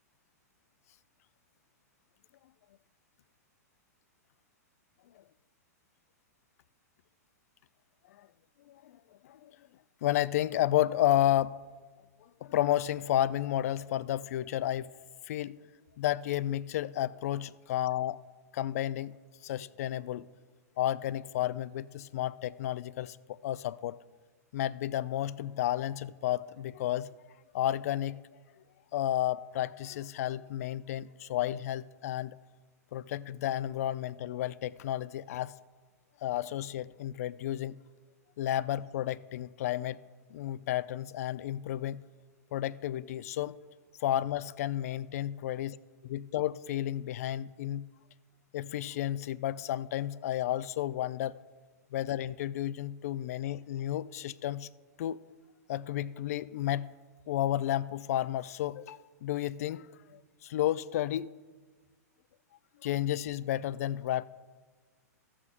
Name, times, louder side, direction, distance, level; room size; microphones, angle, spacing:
voice 1, 10.0-11.6 12.4-14.9 15.3-15.6 16.0-18.2 18.5-19.1 19.4-20.3 20.8-24.0 24.5-27.1 27.5-28.2 28.9-32.4 32.9-35.5 36.2-37.8 38.4-40.0 40.3-42.0 42.5-43.5 44.0-45.7 46.1-47.9 48.5-51.4 51.9-54.7 55.0-55.2 55.7-56.9 57.3-61.3 62.8-64.2, left 12 dB, 60° left, 0.4 m, -32 dB
14.5 x 6.1 x 3.7 m
hypercardioid pair, 120°, 9 cm